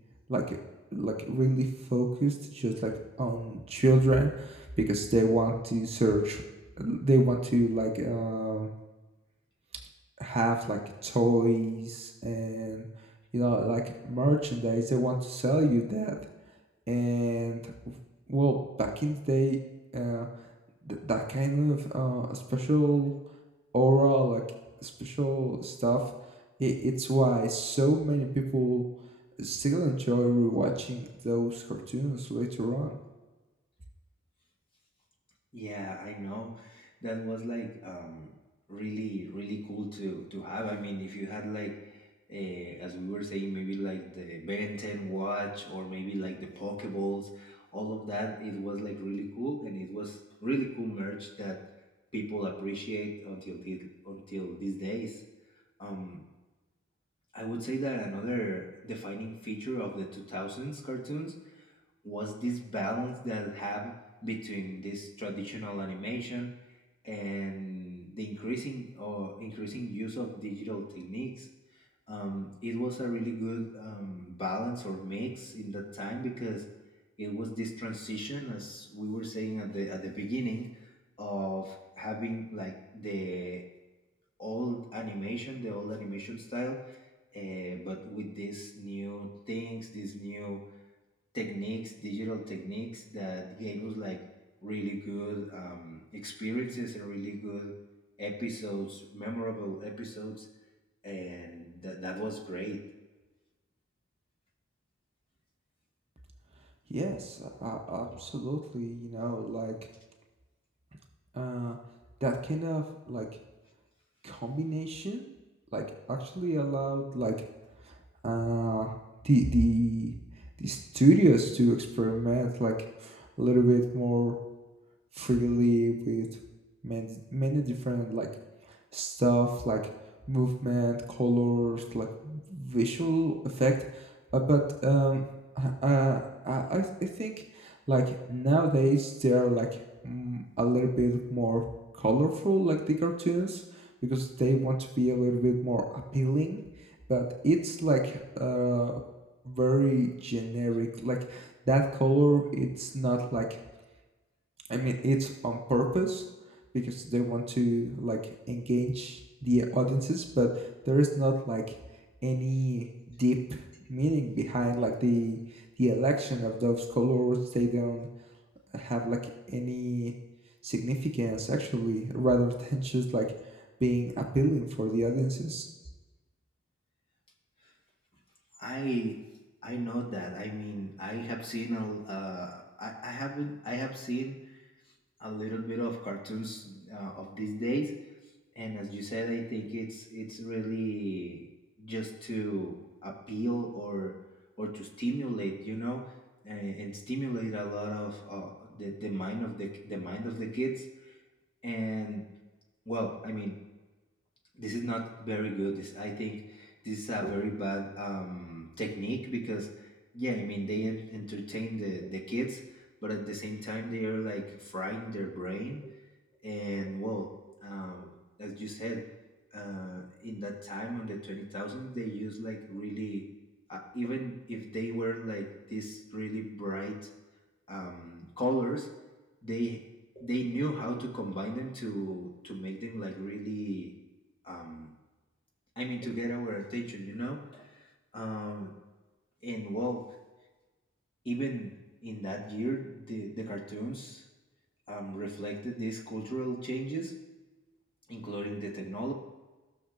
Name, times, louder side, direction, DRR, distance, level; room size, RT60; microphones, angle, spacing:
voice 1, 0.9-2.9 3.2-6.4 6.8-8.7 10.2-12.9 13.3-13.8 14.1-16.2 16.9-17.6 17.9-18.0 18.3-19.6 19.9-20.3 20.8-23.1 23.7-24.4 24.8-26.0 26.6-28.8 29.4-33.0 106.9-109.7 111.3-111.8 112.2-113.3 114.2-115.3 115.7-117.3 118.2-118.9 119.2-120.1 120.6-124.3 125.1-126.3 126.8-128.3 128.9-129.8 130.3-135.2 135.6-136.2 136.4-139.7 140.0-141.6 142.0-143.6 144.0-145.8 146.1-146.6 147.1-148.9 149.4-153.4 154.7-156.2 156.8-158.2 158.5-161.8 162.2-163.6 163.9-165.4 165.8-168.1 168.7-169.2 169.5-170.1 170.6-173.3 173.8-175.7, right 1 dB, 30° right, 3 dB, 0.8 m, -27 dB
voice 2, 35.5-38.3 38.7-51.6 52.1-55.2 55.8-56.2 57.3-61.3 62.0-63.9 64.2-66.5 67.0-71.5 72.1-76.6 77.2-80.9 81.2-83.6 84.4-87.0 87.3-90.6 91.3-94.2 94.6-97.7 98.2-100.5 101.0-102.8 107.9-108.2 178.6-179.2 179.6-184.6 185.2-187.9 188.5-191.4 191.8-192.8 193.0-194.1 194.6-196.0 196.4-201.1 201.6-202.2 202.8-203.5 204.6-216.0 216.4-218.1 218.4-219.0 219.5-223.2 223.7-227.0 227.7-228.9 229.4-229.8 230.1-233.9 234.4-234.9 235.8-237.8 238.1-238.7 239.4-240.0 241.2-241.7 242.0-244.2 244.9-247.1 248.1-249.1, right 1 dB, 30° left, -1 dB, 1.5 m, -36 dB
16.0 x 6.4 x 2.5 m, 1.2 s
head